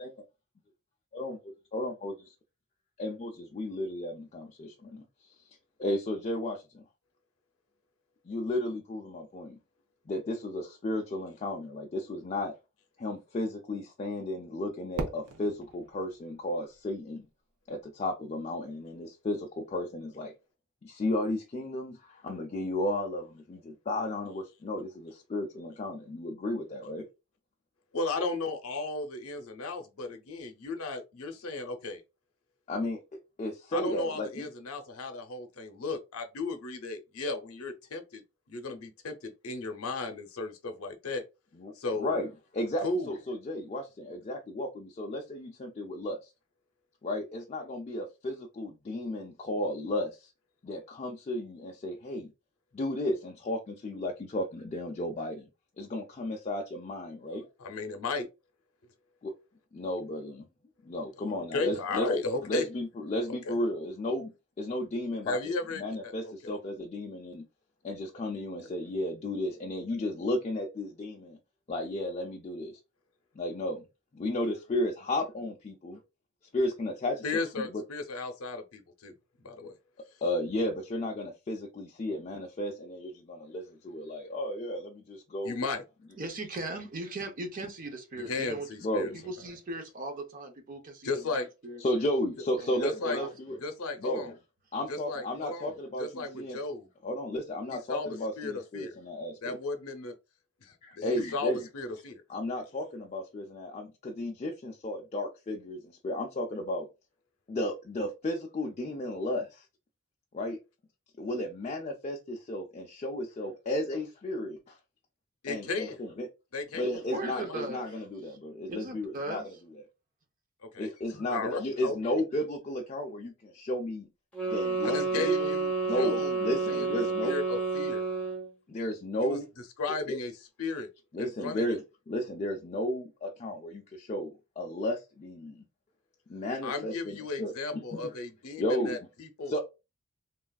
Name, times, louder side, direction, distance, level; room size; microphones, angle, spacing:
voice 1, 1.1-2.2 3.0-5.0 5.8-6.8 8.3-9.6 10.1-12.5 13.0-17.2 17.7-20.3 20.8-27.0 32.7-33.0 33.4-34.5 41.6-42.3 42.5-46.3 47.0-50.3 50.6-52.3 52.7-55.4 55.8-57.4 59.2-59.4 59.7-60.4 60.9-62.1 62.4-64.3 64.6-65.4 65.7-67.5 67.8-71.4 71.7-72.8 73.4-73.9 74.2-76.0 76.5-77.4 77.7-77.8 80.2-85.6 88.8-89.2 91.8-93.6 94.0-94.3 94.7-96.6 97.0-99.6 100.8-101.6 102.3-106.9 107.5-109.7 110.3-110.6 111.2-114.8 115.5-116.3 116.7-119.4 120.8-124.1 124.5-125.5 125.9-127.4 128.7-129.5 130.1-130.2 131.1-135.6 136.3-138.0 138.6-139.0 139.5-139.6, left 1 dB, 30° left, 0.3 m, -34 dB
Fireworks, 15.0-17.8, right 3 dB, 85° right, 0.6 m, -41 dB
voice 2, 27.9-32.0 33.7-38.2 38.5-41.2 41.7-42.2 42.8-43.1 57.3-58.3 61.3-62.7 63.3-63.6 65.2-66.5 68.6-68.7 77.2-79.7 85.4-85.8 88.1-89.1 91.0-91.5 92.8-93.2 93.6-94.3 94.9-96.9 97.7-98.9 99.4-100.1 100.6-102.2 115.4-116.0 116.5-117.7 120.6-120.9 121.3-122.2 124.8-126.4 126.7-128.0 129.2-129.4 129.8-130.3 130.6-130.9 131.2-131.7 136.6-139.6, left 3 dB, 85° left, 0.6 m, -35 dB
voice 3, 86.2-88.7 89.2-91.8 92.6-93.6 116.9-117.8 118.7-119.5, right 2 dB, 40° right, 0.6 m, -39 dB
sound 1, 124.3-128.5, right 4 dB, 5° left, 0.7 m, -30 dB
3.2 x 2.4 x 2.3 m
head